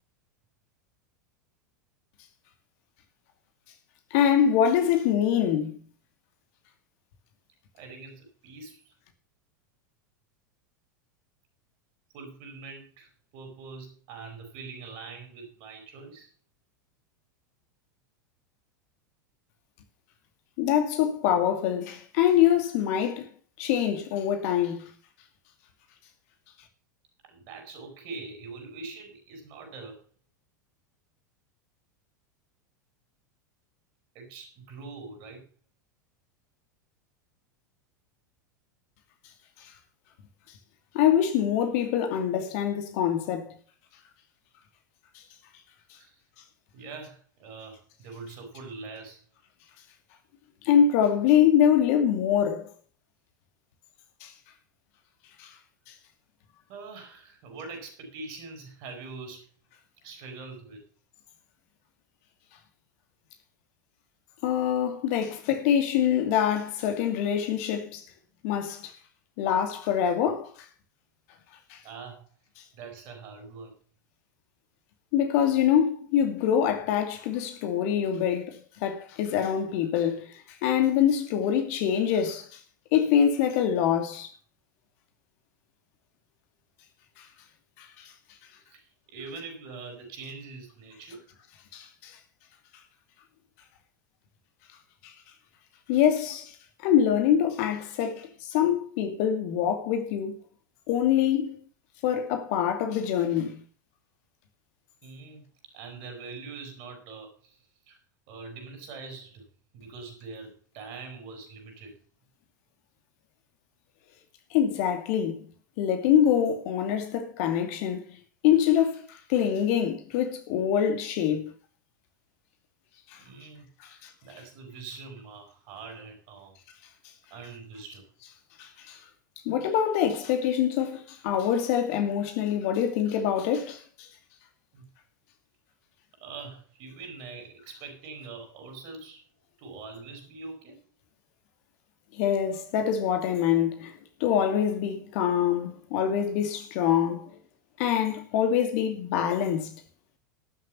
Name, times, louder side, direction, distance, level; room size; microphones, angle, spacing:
voice 1, 4.1-5.8 20.6-23.3 23.6-24.9 40.9-43.5 50.6-52.7 54.2-54.3 55.4-55.5 64.4-68.0 68.4-68.9 69.4-70.5 71.7-71.8 75.1-80.3 80.6-82.6 82.9-84.3 87.8-88.1 91.7-92.2 95.9-96.5 96.8-100.4 100.9-101.6 102.0-103.6 114.5-115.4 115.8-118.2 118.4-121.5 123.1-123.2 124.0-124.1 128.6-129.0 129.5-134.1 142.1-143.9 144.2-147.3 147.8-149.7, left 9 dB, 50° left, 2.5 m, -25 dB
voice 2, 7.7-8.9 12.1-16.3 27.2-30.0 34.1-35.5 46.0-46.1 46.7-49.2 56.7-59.5 60.0-60.9 71.8-72.3 72.7-73.8 88.7-91.2 101.4-101.6 105.0-105.4 105.7-107.6 107.9-108.0 108.3-109.4 109.7-112.0 123.2-126.5 127.3-128.1 134.7-134.9 136.2-139.2 139.6-140.8 142.5-142.6, right 4 dB, 50° right, 6.5 m, -43 dB
12.5 x 7.8 x 7.0 m
figure-of-eight pair, 85°, 10 cm